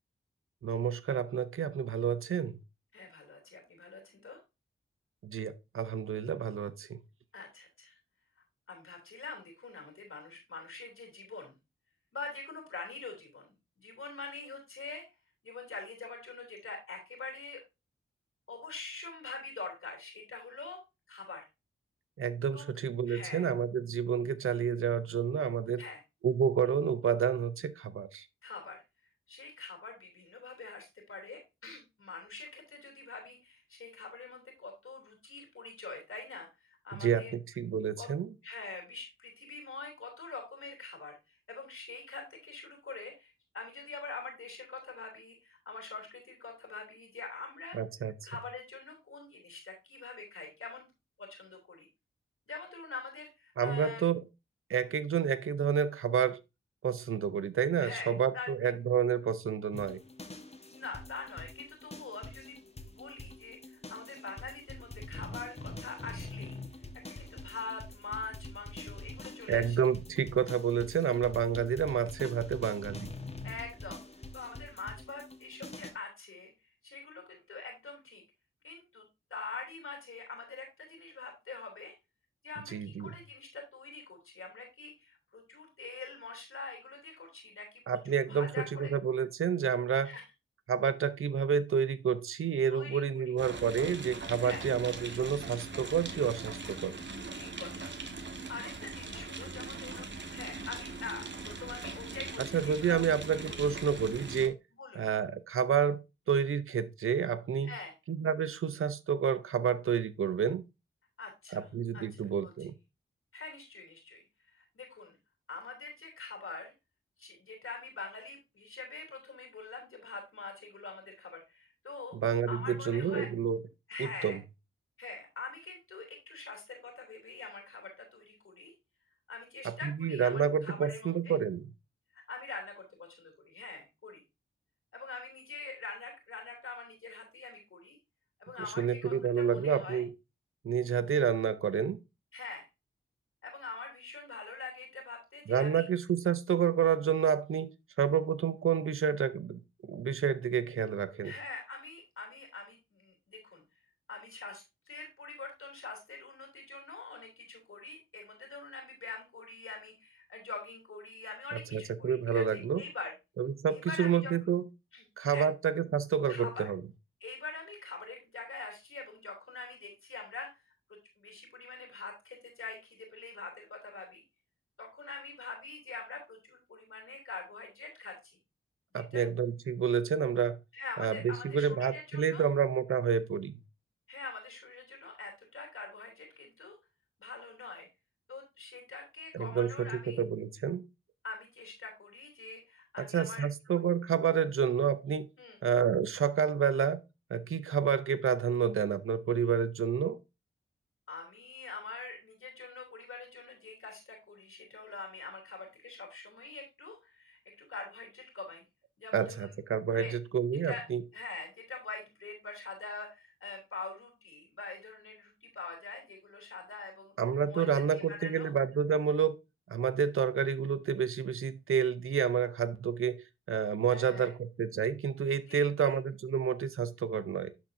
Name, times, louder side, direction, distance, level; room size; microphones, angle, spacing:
voice 1, 0.6-2.6 5.2-7.0 22.2-25.8 26.2-28.2 36.9-38.3 47.7-48.1 53.6-54.2 54.7-56.4 56.8-60.0 69.5-73.1 82.7-83.1 87.9-88.5 88.8-90.1 90.7-96.9 102.4-104.6 105.0-107.7 108.1-110.6 111.5-112.8 122.1-123.6 124.0-124.4 129.6-131.6 138.8-140.1 140.6-142.0 145.5-149.6 149.9-151.3 161.7-162.8 163.4-164.7 165.2-166.8 178.9-180.6 181.0-183.5 189.3-190.9 193.0-195.3 195.6-197.0 197.3-200.2 209.1-211.0 217.2-219.4 219.7-227.5, right 8 dB, 90° right, 0.6 m, -29 dB
voice 2, 2.9-4.4 7.3-7.9 8.7-11.5 12.1-13.5 13.8-15.1 15.4-17.6 18.5-20.8 21.1-21.5 22.5-22.6 23.1-23.5 25.8-26.0 28.4-28.8 29.3-37.3 38.0-38.1 38.4-41.2 41.5-47.8 48.2-50.9 51.2-51.9 52.5-54.0 57.8-58.5 60.7-66.6 67.1-69.8 73.4-74.0 74.3-76.5 76.8-78.2 78.6-79.0 79.3-81.9 82.4-88.0 88.3-88.9 90.0-90.2 92.7-93.2 94.4-94.6 97.3-98.0 98.3-103.3 104.8-105.1 107.6-107.9 111.2-111.7 111.9-112.0 112.4-112.5 113.3-114.2 114.5-115.2 115.5-116.7 117.2-122.2 122.5-123.3 123.9-124.4 125.0-128.7 129.3-131.3 132.1-134.2 134.9-138.0 138.4-140.0 142.3-142.7 143.4-145.8 151.2-153.6 154.1-163.1 163.7-164.3 164.9-165.5 166.3-166.7 167.2-170.5 171.2-174.2 174.8-178.1 179.1-179.2 180.7-182.4 184.1-186.7 187.2-187.9 188.3-190.2 191.2-193.5 195.4-195.6 201.1-208.6 209.0-209.5 209.9-210.1 210.6-210.8 211.1-217.1 217.5-218.5 223.9-224.3 225.5-226.0, left 4 dB, 85° left, 3.2 m, -44 dB
sound 1, 59.7-75.9, left 2 dB, 30° left, 1.4 m, -45 dB
sound 2, 93.4-104.5, right 3 dB, 60° right, 1.3 m, -41 dB
11.5 x 4.4 x 2.7 m
cardioid pair, 45°, 21 cm